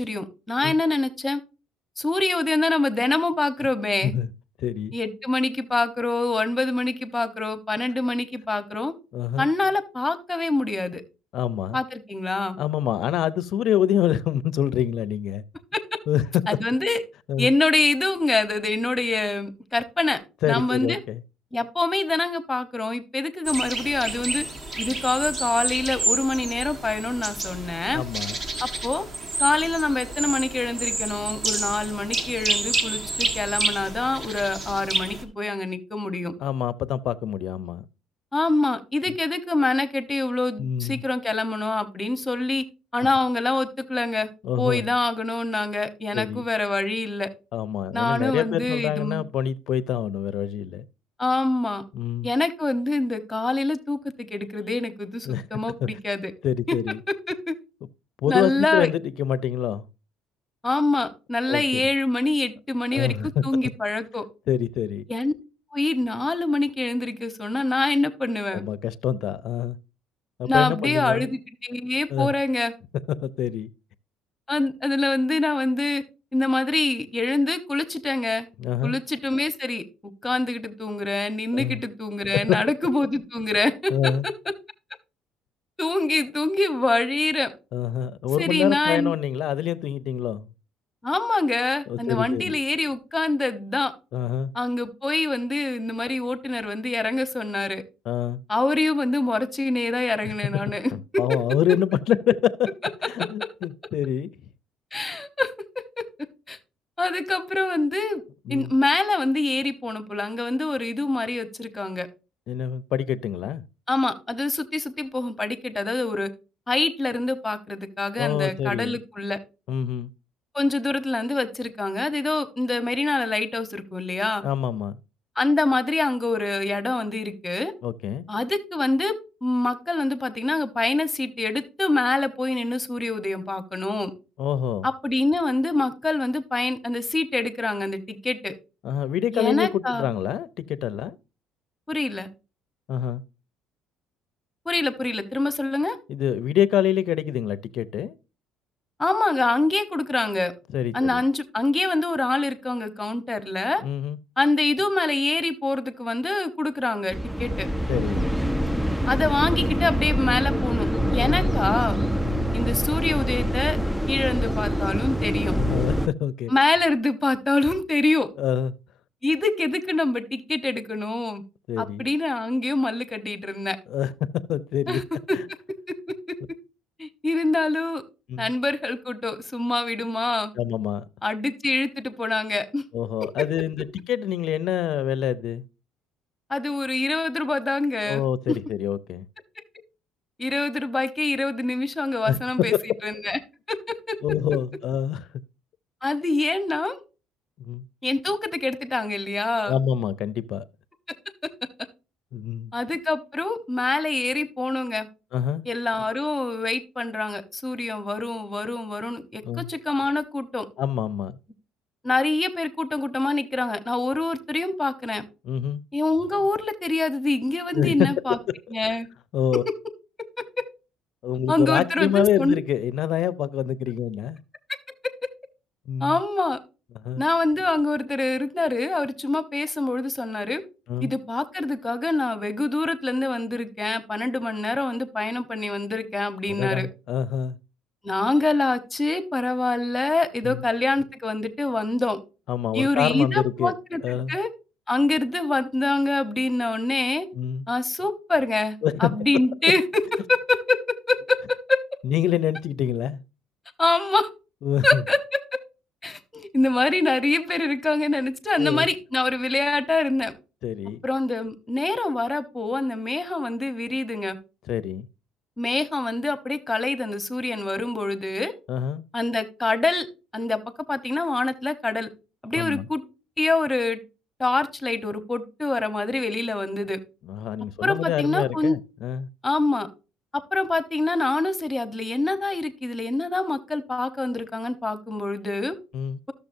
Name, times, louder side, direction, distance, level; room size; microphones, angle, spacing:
voice 1, 0.0-1.4 2.0-4.1 4.9-8.9 9.4-11.0 11.7-12.6 15.7-16.0 16.5-17.0 17.4-20.2 20.5-21.0 21.5-24.4 24.8-28.0 28.6-29.1 29.4-36.3 38.3-42.6 42.9-44.3 44.6-47.3 47.9-49.2 51.2-51.8 52.2-56.3 56.7-56.8 57.1-57.5 58.3-58.9 60.6-63.2 63.4-64.3 65.1-65.3 65.7-68.6 70.5-72.7 74.5-76.0 76.3-78.5 78.8-79.8 80.2-84.1 85.8-87.5 88.4-89.1 91.0-93.9 94.5-97.8 98.5-101.4 104.9-105.5 106.0-106.1 106.5-106.6 107.0-108.2 108.5-112.1 113.9-116.3 116.7-119.4 120.5-124.4 125.4-127.7 128.3-134.1 134.8-138.5 139.3-140.1 141.9-142.3 144.6-146.0 149.0-150.5 150.9-153.8 154.4-157.7 159.1-162.0 162.5-163.8 164.1-165.6 166.5-168.3 169.2-171.4 171.8-173.8 174.9-175.0 175.3-175.4 175.9-176.4 177.0-178.0 178.4-180.5 181.2-182.8 183.4-183.5 186.5-188.2 188.5-188.6 189.6-189.7 190.4-192.7 193.0-193.4 193.7-194.2 196.0-197.0 198.0-199.8 202.7-205.1 205.7-210.6 212.0-215.2 215.9-218.4 218.7-219.1 220.6-220.7 221.5-222.6 226.0-226.6 227.2-230.6 231.0-236.9 238.0-242.2 242.7-244.0 244.3-244.5 244.9-247.3 247.7-251.8 253.8-254.3 254.8-255.2 255.5-255.6 256.0-260.3 261.0-264.4 265.6-268.5 269.1-270.1 270.3-270.6 270.9-272.1 272.4-273.0 273.4-274.0 274.4-277.0 277.8-278.8 279.4-279.9 280.3-285.7, left 2 dB, 15° left, 1.0 m, -25 dB
voice 2, 4.6-4.9 9.1-9.5 11.3-11.8 12.6-15.4 16.1-16.4 17.3-17.5 20.4-21.2 27.9-28.4 36.4-37.9 40.6-41.0 44.4-44.9 46.1-46.4 47.5-50.8 51.9-52.3 55.3-55.5 55.8-55.9 56.4-57.0 58.2-59.8 61.5-61.8 62.9-63.3 64.5-65.0 68.5-69.8 70.4-71.3 72.1-72.3 73.1-73.7 78.6-79.0 81.5-81.8 82.3-82.6 83.9-84.3 87.7-90.5 91.9-92.6 94.1-94.5 98.1-98.4 100.2-100.4 100.9-102.7 103.0-104.3 108.5-108.7 112.5-113.6 118.2-119.0 119.7-120.1 124.4-125.0 127.8-128.3 134.4-134.9 138.8-141.1 142.9-143.2 146.1-148.2 150.7-151.2 153.8-154.2 157.9-158.2 161.2-161.5 162.2-162.5 165.6-166.5 168.4-168.7 171.7-172.0 173.9-175.0 175.3-175.4 178.3-178.5 180.6-181.0 182.9-185.6 188.1-189.2 192.3-192.8 194.2-195.2 197.6-197.9 199.7-200.6 202.3-202.7 205.3-205.6 209.4-209.7 210.8-211.4 215.4-215.8 217.7-218.1 219.3-219.6 221.2-224.4 225.9-226.2 227.0-227.2 230.9-231.1 236.5-237.6 240.4-240.6 242.5-243.7 244.0-244.4 247.3-247.6 248.8-249.1 252.0-253.2 254.6-255.0 258.6-258.9 260.6-261.0 264.7-265.1 268.7-269.0 272.6-272.9 277.3-279.3 285.9-286.2, left 10 dB, 60° left, 0.5 m, -26 dB
sound 1, 23.5-35.2, right 2 dB, 30° right, 1.5 m, -29 dB
sound 2, 157.1-166.1, equal, ahead, 0.3 m, -25 dB
13.0 x 6.8 x 2.6 m
cardioid pair, 115°, 0 cm